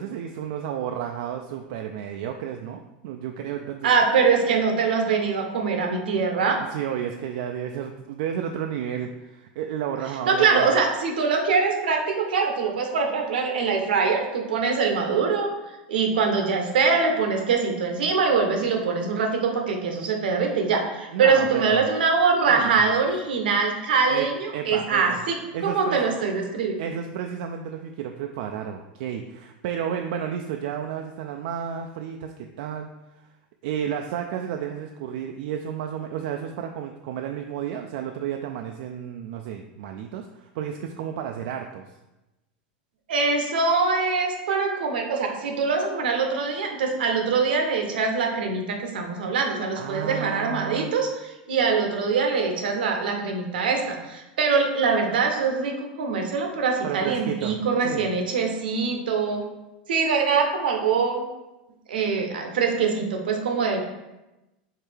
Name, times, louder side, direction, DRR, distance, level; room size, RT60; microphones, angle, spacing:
voice 1, 0.0-3.9 6.7-10.7 21.1-21.8 22.5-22.9 24.1-24.3 24.5-25.2 25.5-26.0 26.8-32.9 33.6-41.8 49.8-50.9 56.8-57.6 57.8-58.0, right 9 dB, 70° right, 3 dB, 0.3 m, -32 dB
voice 2, 3.8-6.6 10.3-15.5 15.9-25.4 25.6-26.7 43.1-59.4 59.9-61.3 61.9-63.8, right 5 dB, 85° right, 3 dB, 0.8 m, -23 dB
4.6 x 3.2 x 3.4 m, 1.0 s
hypercardioid pair, 105°, 5 cm